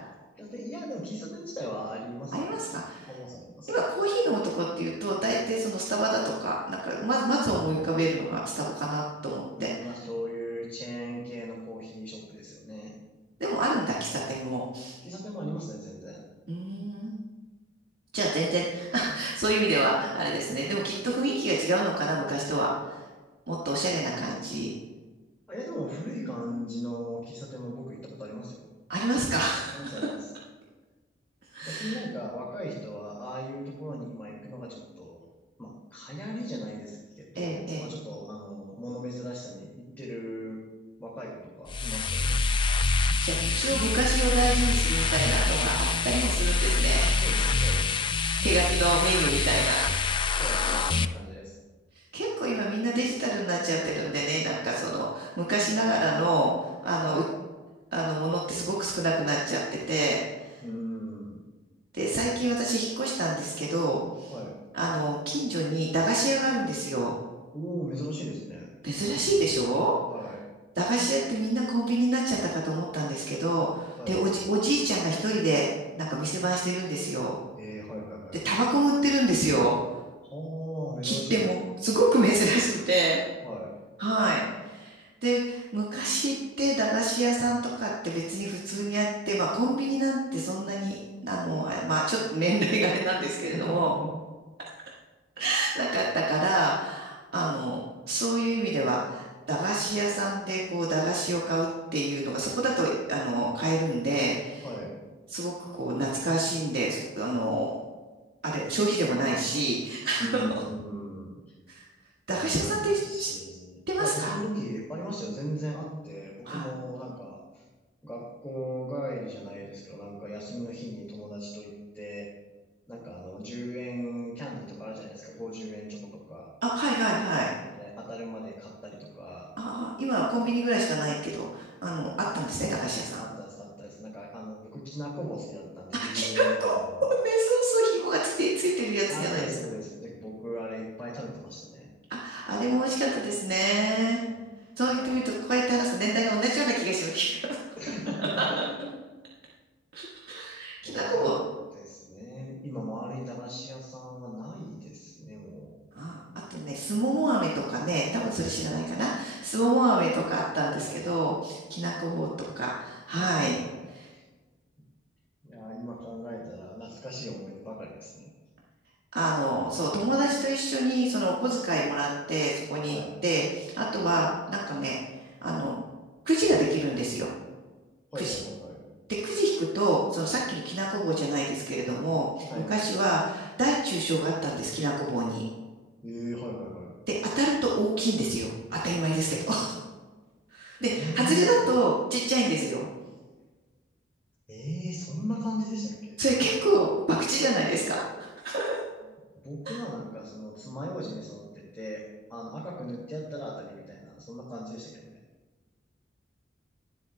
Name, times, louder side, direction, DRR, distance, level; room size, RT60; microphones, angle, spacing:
voice 1, 0.4-2.8 3.1-3.7 9.4-12.9 15.0-16.2 19.1-19.2 23.9-24.8 25.5-28.7 29.7-30.3 31.6-35.3 35.6-40.6 41.0-42.4 47.0-48.0 50.4-51.6 57.0-57.3 60.6-61.4 64.3-64.6 67.5-68.7 70.1-70.4 74.0-74.2 77.5-78.4 80.2-81.4 83.4-83.7 93.5-94.1 104.6-104.9 110.2-111.3 112.3-117.6 118.0-122.3 122.9-126.5 127.7-129.5 133.2-137.1 139.1-141.9 144.3-145.2 147.8-148.8 150.8-155.7 160.7-161.0 161.9-162.0 163.1-164.2 165.4-168.3 172.9-173.2 178.1-178.8 182.5-182.7 186.0-186.9 190.8-191.8 194.5-196.2 199.4-202.0 202.3-205.1, equal, 10° left, -5 dB, 2.1 m, -38 dB
voice 2, 2.3-3.1 3.7-9.9 13.4-14.9 16.5-17.1 18.1-23.0 23.5-24.7 28.9-30.1 31.5-32.0 37.3-37.8 43.2-45.7 46.0-47.1 48.2-50.0 52.1-57.2 57.9-60.6 61.9-64.3 64.7-67.1 68.8-69.9 70.8-77.3 78.4-79.7 81.0-83.2 84.0-93.9 95.4-97.8 98.1-104.6 105.3-107.7 108.4-110.4 111.7-111.8 112.3-113.3 113.9-114.3 116.4-116.6 126.6-127.5 129.6-133.2 136.1-136.8 137.1-139.4 142.1-144.2 144.8-147.6 148.4-148.6 149.9-151.4 155.9-156.2 156.5-162.3 162.5-163.6 163.9-164.1 169.1-173.0 173.2-174.9 175.4-175.8 176.2-177.3 178.1-178.3 179.2-185.4 187.3-189.7 190.5-192.9 196.2-198.0 198.4-198.8 199.7-199.8, right 2 dB, 60° right, -4 dB, 1.5 m, -27 dB
sound 1, 41.7-51.1, left 4 dB, 25° left, 0.4 m, -25 dB
23.0 x 7.8 x 2.2 m, 1.3 s
head